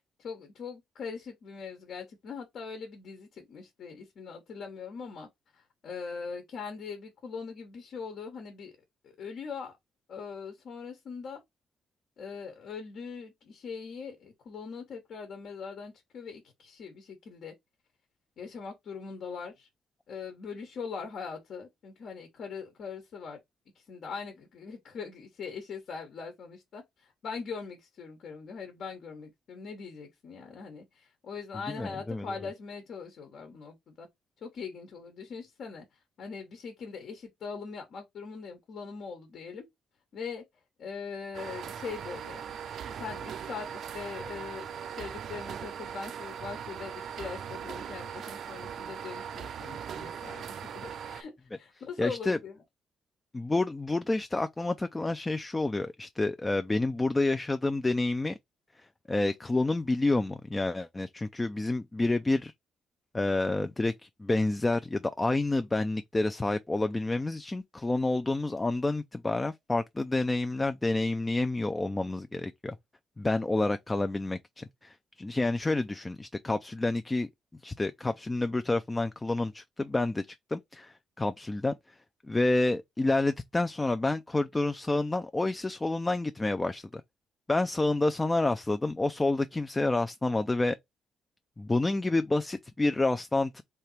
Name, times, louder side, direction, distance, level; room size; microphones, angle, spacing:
voice 1, 0.2-8.7 9.0-9.8 10.1-11.4 12.2-17.5 18.4-19.7 20.1-23.4 23.7-34.1 34.4-39.7 40.1-40.4 40.8-42.4 42.9-52.6, left 5 dB, 65° left, 1.2 m, -41 dB
voice 2, 31.8-32.3 52.0-52.4 53.3-58.4 58.8-62.5 63.1-72.8 73.2-77.3 77.6-81.7 82.2-87.0 87.5-90.8 91.6-93.6, left 2 dB, 20° left, 0.4 m, -29 dB
sound 1, 41.3-51.2, right 8 dB, 65° right, 0.5 m, -40 dB
3.3 x 2.8 x 4.3 m
cardioid pair, 90°, 0 cm